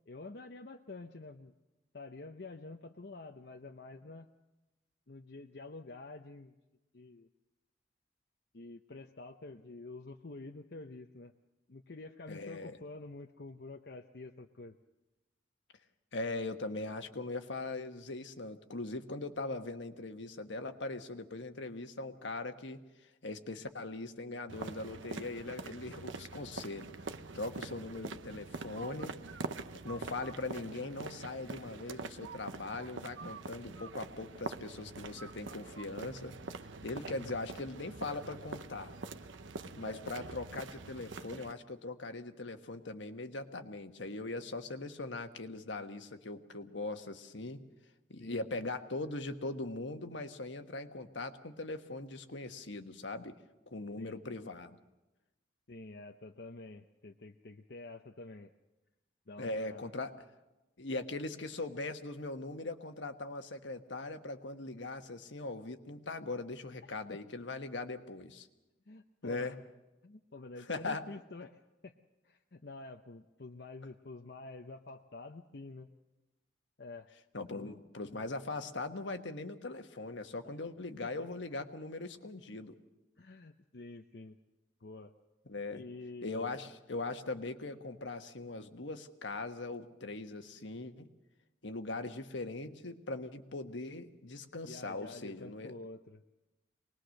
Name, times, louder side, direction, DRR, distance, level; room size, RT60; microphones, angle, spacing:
voice 1, 0.1-1.5 1.9-4.3 5.1-6.5 6.9-7.3 8.5-11.3 11.7-14.8 29.7-29.9 39.9-40.2 48.2-48.4 54.0-54.2 55.7-58.5 59.3-59.9 66.8-67.2 68.9-69.6 70.0-71.9 72.2-75.9 76.8-77.1 77.5-77.8 80.4-80.5 81.0-81.3 83.2-84.4 84.8-85.1 85.7-86.5 94.6-96.2, left 3 dB, 55° left, 4 dB, 0.8 m, -48 dB
voice 2, 12.3-12.8 16.1-22.8 23.2-26.9 27.3-29.1 29.8-36.3 36.8-38.9 39.7-47.6 48.1-53.4 53.7-54.8 59.4-60.1 60.8-68.5 69.2-69.6 70.7-71.0 77.3-82.8 85.5-85.8 86.2-91.1 91.6-95.7, left 2 dB, 75° left, 7 dB, 1.4 m, -40 dB
sound 1, 24.5-41.5, right 3 dB, 85° right, 0.8 m, -45 dB
24.0 x 20.0 x 6.5 m, 1.0 s
head